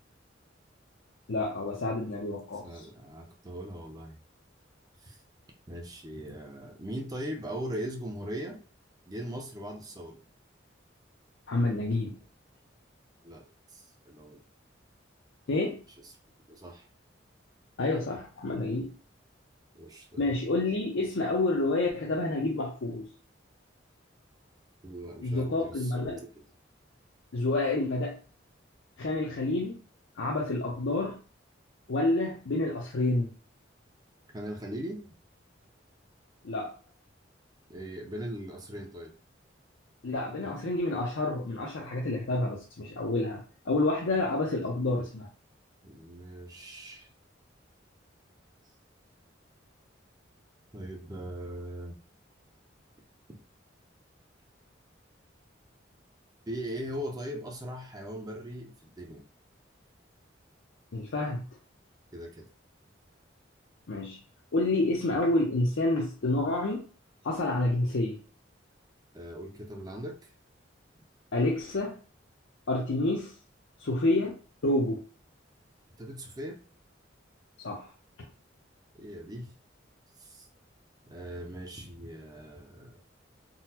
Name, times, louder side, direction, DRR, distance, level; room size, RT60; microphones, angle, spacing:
voice 1, 1.3-2.9 11.5-12.1 15.5-15.8 17.8-18.9 20.2-23.1 25.2-26.2 27.3-28.2 29.0-29.8 30.2-31.2 31.9-33.3 36.4-36.7 40.0-45.3 60.9-61.4 63.9-64.2 64.5-66.8 67.2-68.2 71.3-72.0 72.7-73.3 73.8-74.4 74.6-75.0 77.6-77.9, left 2 dB, 80° left, -2 dB, 0.6 m, -28 dB
voice 2, 2.6-4.2 5.0-5.2 5.7-8.6 9.1-10.2 13.2-13.4 13.7-14.4 16.5-16.9 19.7-20.3 24.8-26.3 34.3-35.1 37.7-39.1 45.8-47.1 50.7-51.9 56.5-59.2 62.1-62.5 69.1-70.3 76.0-76.6 78.9-79.5 80.2-80.5 81.1-83.0, equal, 20° right, 2 dB, 0.5 m, -40 dB
3.7 x 2.0 x 2.8 m, 0.38 s
head